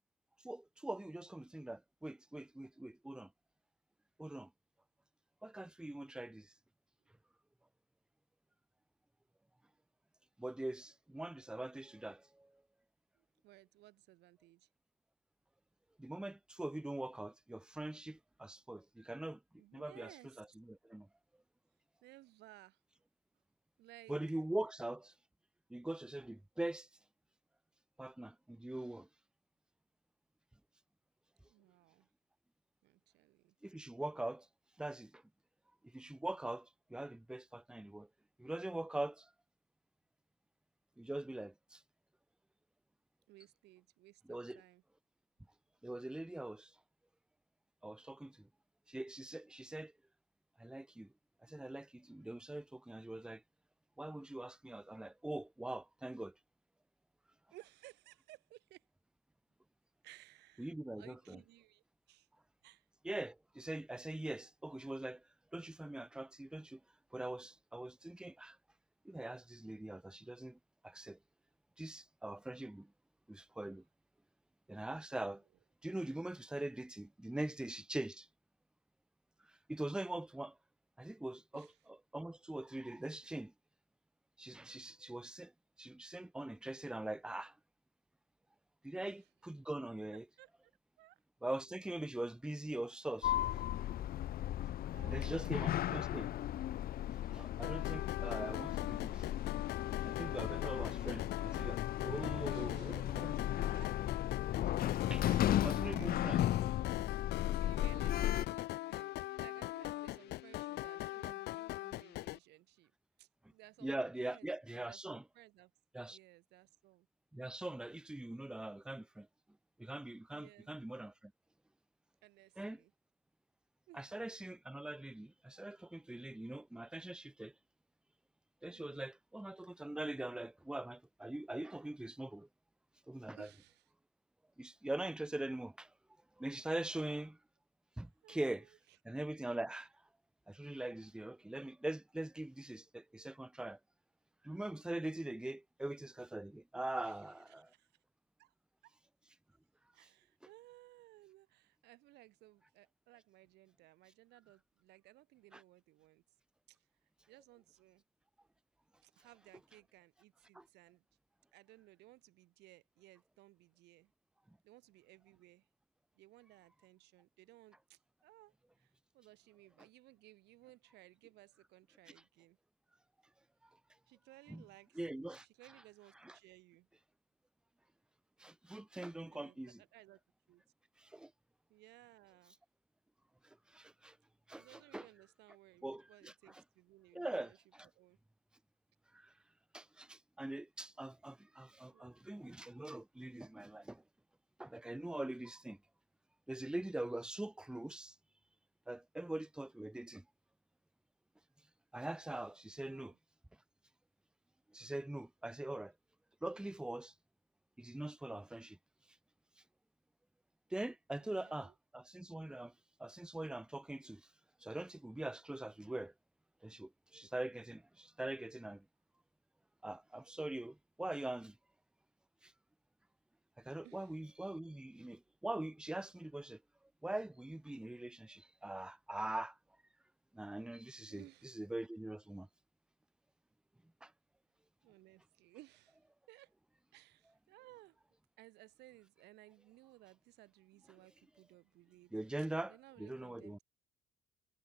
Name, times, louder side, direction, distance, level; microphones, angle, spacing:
voice 1, 0.4-3.3 4.2-4.5 5.4-6.5 10.4-12.6 16.0-21.1 24.1-25.1 25.7-26.9 28.0-29.1 33.6-34.5 34.8-35.2 35.8-38.1 38.4-39.3 41.0-41.8 44.3-44.6 45.8-46.7 47.8-48.5 48.9-49.9 50.6-51.1 51.4-53.4 54.0-56.3 60.6-61.4 63.0-65.2 65.5-66.8 67.1-68.6 69.0-71.2 71.8-72.9 73.3-73.8 74.7-75.4 75.8-78.3 79.5-80.6 81.0-83.5 84.4-85.5 85.8-87.6 88.8-90.2 91.4-93.6 95.0-96.3 97.3-99.3 100.0-103.8 105.1-105.2 105.6-106.4 113.8-115.2 115.9-116.2 117.3-119.3 119.8-121.3 122.6-122.8 123.9-127.5 128.6-132.5 133.1-133.5 134.6-135.9 136.4-137.4 138.0-138.7 139.0-139.9 140.5-143.8 144.4-147.7 155.5-155.6 160.5-160.7 173.6-173.7 174.5-174.6 174.9-175.5 176.2-176.4 178.4-179.8 181.0-181.3 183.4-184.2 184.5-185.1 185.8-186.6 187.1-187.9 189.1-189.3 189.7-194.0 194.6-195.8 196.5-198.1 198.9-200.2 201.9-203.1 204.7-205.9 206.4-207.1 207.8-208.8 210.7-212.7 213.0-214.3 214.6-216.1 216.6-218.8 219.8-221.6 222.4-222.5 223.6-226.6 227.0-229.6 230.3-231.2 231.5-232.5 234.0-234.1 242.1-243.6, right 1 dB, 5° right, 0.9 m, -43 dB
voice 2, 13.2-14.7 19.6-20.4 22.0-22.8 23.8-24.2 31.4-32.1 32.8-33.6 43.3-44.8 57.5-58.8 60.0-62.3 62.6-62.9 81.5-81.7 88.9-89.2 90.4-90.7 91.0-91.2 94.7-96.0 102.5-103.0 103.7-103.9 104.8-104.9 105.2-106.4 107.5-112.9 113.2-115.7 116.1-117.1 120.3-120.7 122.2-122.9 123.9-124.2 128.7-129.0 133.3-133.9 138.2-139.0 147.0-147.2 147.5-147.9 148.4-148.5 148.8-149.0 149.9-156.2 156.7-156.9 157.3-158.0 159.0-161.0 161.5-164.1 164.6-165.7 166.1-172.6 174.1-176.9 179.3-180.2 180.5-180.6 181.7-182.6 184.5-187.6 188.0-188.2 191.9-192.1 202.8-203.2 211.1-211.7 223.8-224.2 231.1-231.6 234.8-236.0 236.3-236.5 236.9-238.0 238.4-242.1 242.7-243.6, right 18 dB, 85° right, 7.9 m, -60 dB
Sliding door, 93.2-108.5, left 12 dB, 60° left, 1.9 m, -36 dB
sound 1, 97.6-112.4, left 16 dB, 80° left, 2.1 m, -41 dB
cardioid pair, 110°, 17 cm